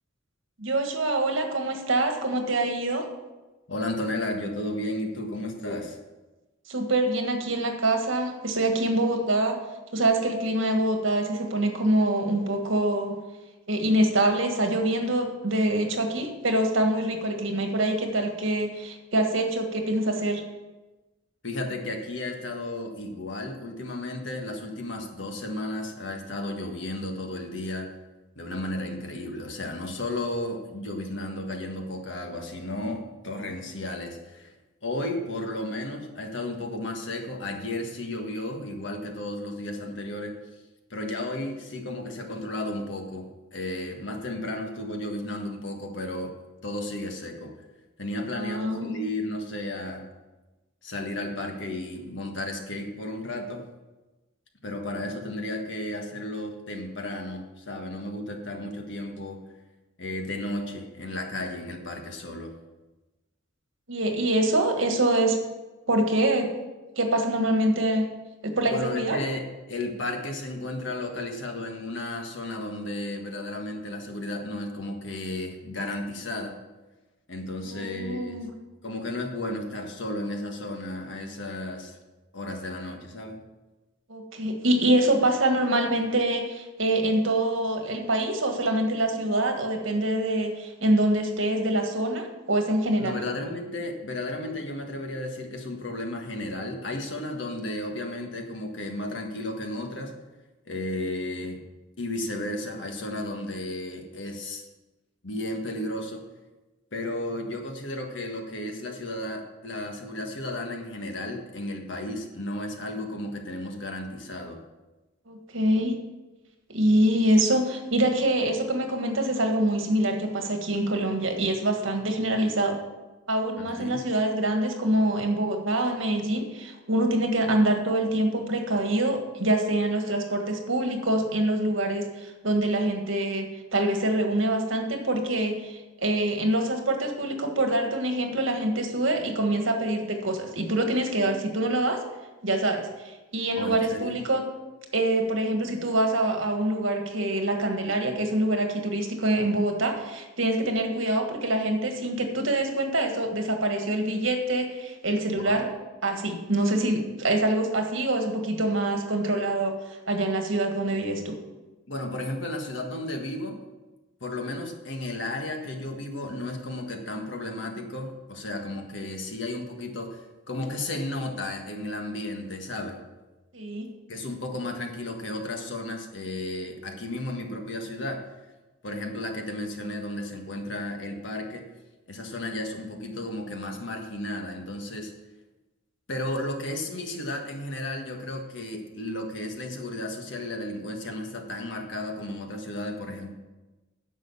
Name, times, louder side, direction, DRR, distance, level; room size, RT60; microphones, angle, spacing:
voice 1, 0.6-3.1 6.7-9.6 9.9-13.2 13.7-20.4 48.3-48.9 63.9-65.4 65.9-66.5 67.0-68.1 68.4-69.2 77.6-78.5 84.1-93.2 115.3-115.9 116.7-122.8 123.3-142.0 142.4-142.9 143.3-144.4 144.9-155.7 156.0-159.7 160.1-161.4 173.5-173.9, right 1 dB, 75° right, 5 dB, 1.6 m, -25 dB
voice 2, 3.7-6.0 21.4-27.9 28.3-34.5 34.8-40.4 40.9-46.4 46.6-47.5 48.0-50.1 50.8-53.6 54.6-59.4 60.0-62.5 68.6-76.5 77.3-78.5 78.8-82.0 82.3-83.4 93.0-100.2 100.6-101.6 102.0-104.6 105.2-106.2 106.9-114.6 123.6-124.0 143.5-144.2 155.3-155.6 161.9-163.6 164.2-173.0 174.1-178.3 178.8-181.7 182.1-185.1 186.1-193.3, left 1 dB, 65° left, 3 dB, 1.6 m, -33 dB
10.5 x 6.4 x 7.1 m, 1.1 s
head